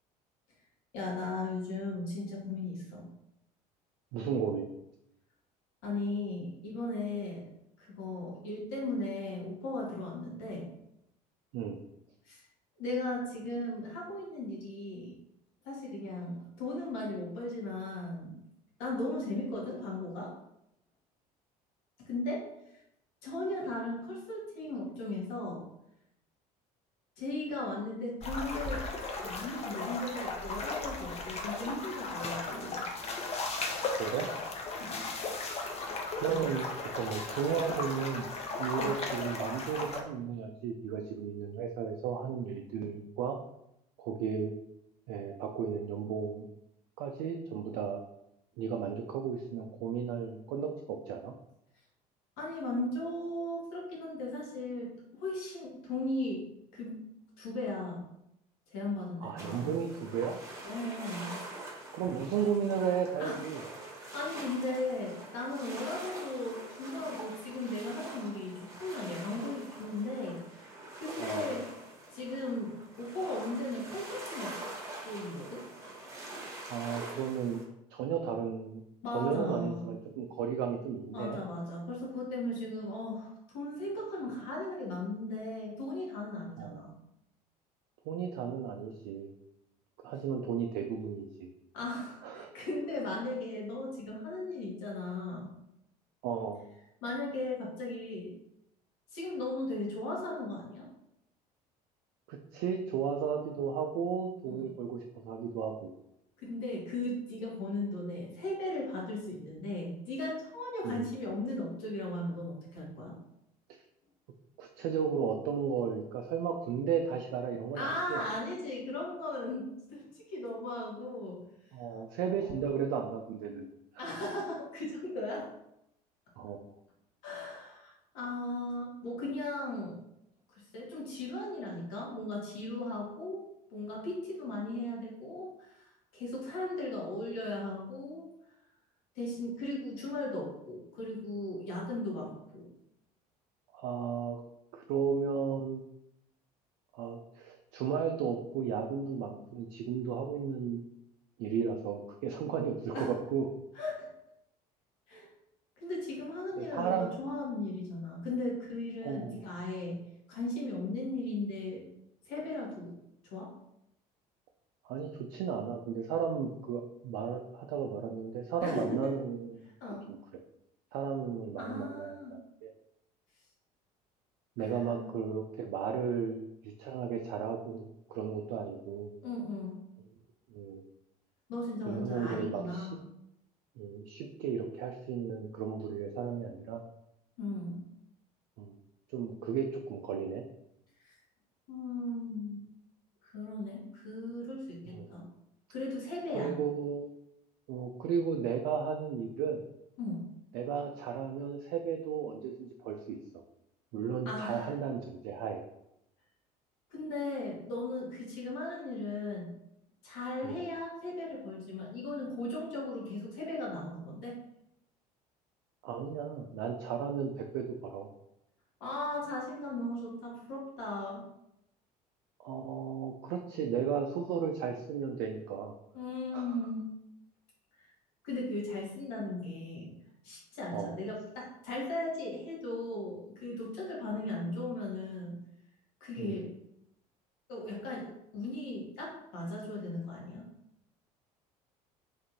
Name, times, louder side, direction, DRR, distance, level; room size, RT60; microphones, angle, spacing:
voice 1, 0.9-3.1 5.8-7.5 7.8-10.7 12.2-12.4 12.8-15.2 15.6-18.4 18.8-20.3 22.0-22.4 23.2-25.6 27.2-28.8 29.2-32.8 34.8-35.0 36.3-36.4 38.8-39.0 52.4-56.5 56.7-57.0 57.4-58.1 58.7-59.7 60.6-61.4 63.2-63.4 63.9-70.7 71.0-71.7 72.1-74.6 75.0-75.6 79.0-79.9 81.1-86.9 91.7-95.5 97.0-98.3 99.1-100.9 104.5-104.7 106.4-113.1 117.7-121.4 122.4-122.6 124.0-125.4 127.2-130.0 130.5-133.4 133.7-138.2 139.1-142.7 152.9-153.1 153.7-154.1 155.1-155.3 155.8-160.0 160.3-161.9 162.3-162.9 163.3-163.5 168.6-169.1 169.8-170.0 171.6-172.3 174.9-175.1 179.2-179.8 181.5-183.0 187.4-187.8 191.0-191.1 191.7-192.6 193.2-195.2 195.7-196.5 200.0-200.2 204.2-204.7 206.9-209.5 210.0-214.4 218.8-221.3 225.9-226.9 227.8-227.9 228.2-229.9 230.2-235.4 236.0-236.5 237.5-240.5, left 2 dB, 65° left, -3 dB, 1.4 m, -37 dB
voice 2, 4.1-4.7 11.5-11.8 34.0-34.3 36.2-38.3 38.6-43.4 44.0-44.6 45.1-46.5 47.0-48.0 48.6-51.3 59.2-60.4 61.9-63.6 71.2-71.5 76.7-77.6 77.9-78.8 79.1-81.4 86.6-86.8 88.1-89.3 90.0-91.5 92.2-92.5 96.2-96.6 102.3-105.9 110.8-111.1 114.6-118.2 121.7-124.0 126.4-126.6 143.7-144.4 144.7-145.8 146.9-150.8 151.4-153.5 156.6-157.1 159.0-159.4 164.8-169.6 170.1-170.2 170.9-172.7 174.6-176.4 176.8-177.8 178.1-179.1 180.5-180.8 181.8-182.9 183.8-186.8 188.6-188.8 189.1-190.4 194.8-195.1 196.3-197.1 197.7-199.6 200.5-203.2 203.9-205.6 210.4-210.6 215.8-218.1 222.4-225.7 226.3-226.6 230.7-230.9 236.2-236.4, right 7 dB, 55° right, 3 dB, 0.4 m, -34 dB
sound 1, 28.2-40.0, left 3 dB, 30° left, 0.7 m, -36 dB
sound 2, 59.4-77.6, right 2 dB, 15° right, 1.2 m, -45 dB
3.5 x 3.2 x 2.8 m, 0.81 s
figure-of-eight pair, 60°, 21 cm